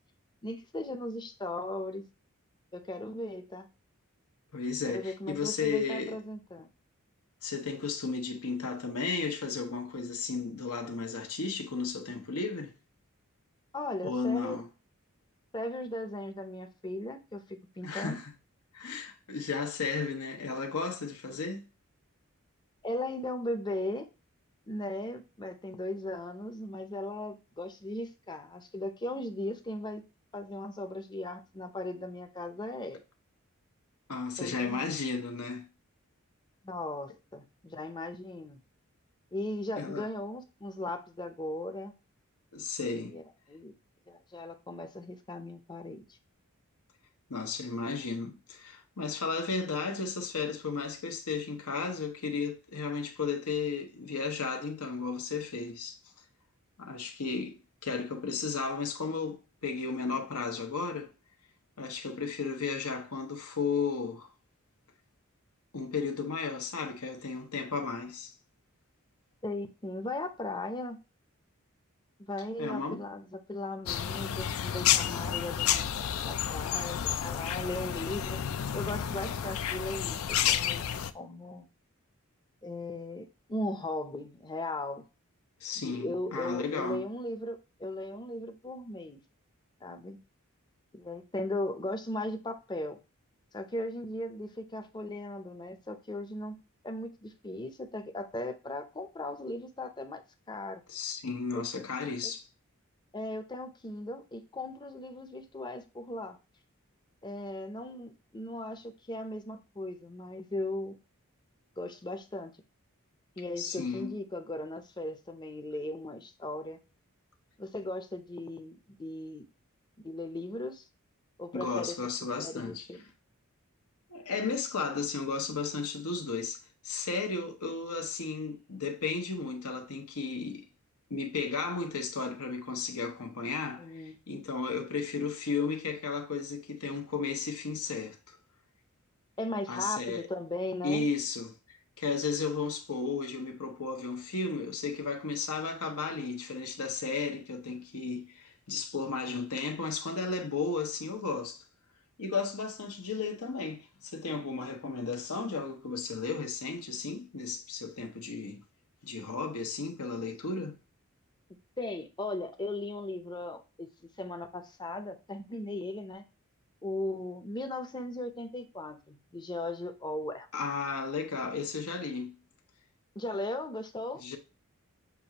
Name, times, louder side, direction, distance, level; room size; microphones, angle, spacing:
voice 1, 0.4-2.0 2.7-3.7 4.8-6.7 13.7-14.6 15.5-18.2 22.8-24.1 24.7-30.0 30.3-33.0 34.4-34.9 36.6-38.6 39.3-41.9 43.0-43.2 43.5-43.7 44.1-46.0 69.4-71.0 72.2-78.4 78.7-81.7 82.6-85.0 85.8-89.2 89.8-90.2 90.9-93.0 93.5-96.6 96.8-100.2 100.5-100.8 101.5-101.6 102.2-102.3 103.1-106.4 107.2-111.0 111.8-112.5 113.4-116.8 117.6-119.4 120.0-120.9 121.4-122.0 122.4-123.0 133.8-134.2 139.4-141.1 161.8-166.2 166.8-170.5 173.2-174.2, left 1 dB, 20° left, 0.6 m, -37 dB
voice 2, 4.5-6.2 7.4-12.7 14.0-14.7 17.8-18.3 18.7-21.6 34.1-35.7 39.8-40.0 42.5-43.2 47.3-56.0 56.8-61.1 61.8-64.3 65.7-68.3 72.6-73.0 85.6-87.1 100.9-102.4 113.6-114.2 121.5-122.9 124.1-130.6 131.1-138.4 139.7-140.3 140.8-151.6 152.2-158.6 159.0-160.8 170.5-172.3 174.2-174.4, left 4 dB, 85° left, 0.9 m, -34 dB
sound 1, 73.9-81.1, left 9 dB, 70° left, 0.4 m, -30 dB
6.9 x 2.4 x 2.9 m
head